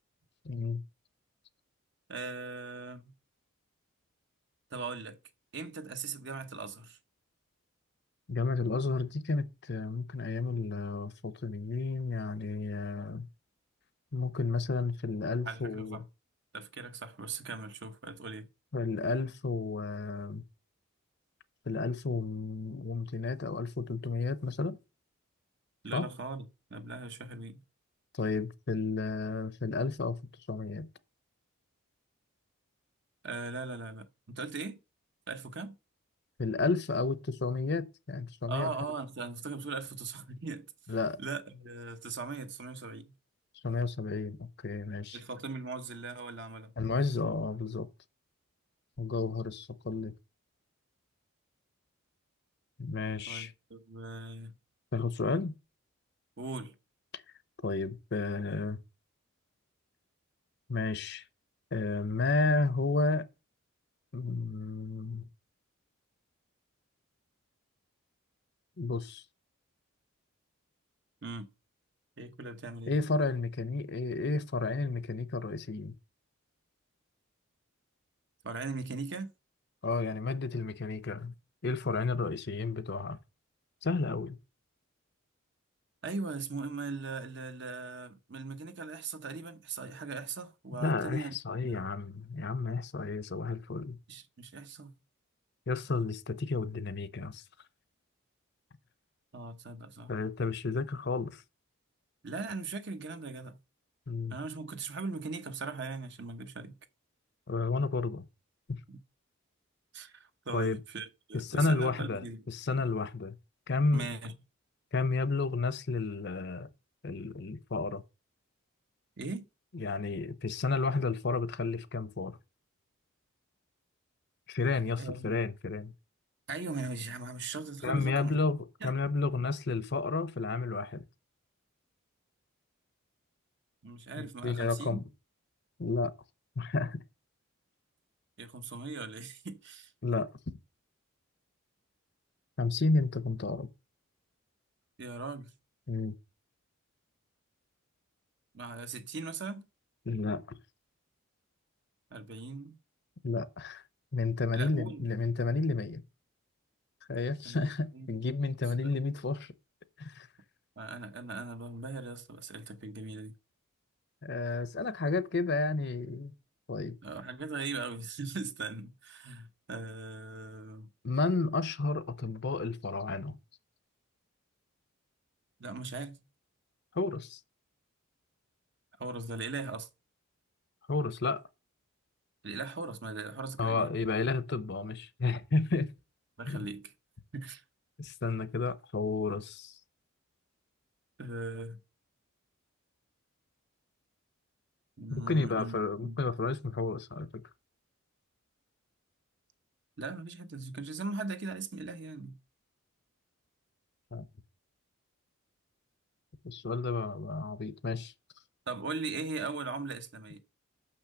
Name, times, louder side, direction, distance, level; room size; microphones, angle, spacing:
voice 1, 0.4-0.8 8.3-13.3 14.1-16.0 18.7-20.4 21.7-24.8 25.9-26.1 28.2-30.2 30.5-30.9 36.4-38.7 40.9-41.2 43.6-45.2 46.8-47.9 49.0-50.1 52.8-53.5 54.9-55.5 57.1-57.2 57.6-58.8 60.7-61.2 61.7-63.3 64.1-65.2 68.8-69.2 72.9-75.9 79.8-81.3 81.6-83.2 83.8-84.4 90.7-94.0 95.7-97.4 100.1-101.4 104.1-104.4 107.5-108.3 108.7-108.8 110.5-110.8 111.3-113.3 113.7-114.1 114.9-116.7 117.0-118.0 119.7-122.4 124.5-125.9 127.8-131.0 134.2-135.0 135.8-136.1 136.6-137.0 140.0-140.3 142.6-143.7 145.9-146.2 150.1-150.4 153.2-153.8 154.1-156.0 157.1-159.5 160.0-160.3 164.2-166.3 166.7-167.0 171.0-173.4 176.9-177.4 180.9-181.4 183.6-185.9 186.5-186.7 188.0-189.8 195.3-197.4 204.1-204.3 206.4-208.1, left 3 dB, 50° left, 0.6 m, -32 dB
voice 2, 2.1-3.1 4.7-5.2 5.5-7.0 15.4-16.0 16.5-18.5 25.8-27.6 33.2-34.8 35.3-35.8 38.5-40.7 41.2-43.1 45.1-46.7 53.3-54.5 56.4-56.7 71.2-71.5 72.2-72.9 78.4-79.3 86.0-91.3 91.6-91.9 94.1-94.9 99.3-100.1 102.2-103.6 104.3-106.7 108.9-109.0 109.9-112.4 113.9-114.3 119.2-119.5 125.0-125.4 126.5-128.3 128.8-128.9 133.8-135.0 138.4-139.9 145.0-145.5 148.5-149.7 152.1-152.8 154.5-155.0 157.4-157.6 157.9-158.1 158.8-158.9 160.8-163.3 167.0-170.9 175.6-176.2 179.0-179.9 182.4-183.9 186.4-186.9 187.3-187.6 191.2-191.8 195.0-195.8 196.0-196.2 200.0-202.4 208.7-210.4, right 3 dB, 55° right, 0.9 m, -39 dB
6.3 x 5.9 x 6.4 m
head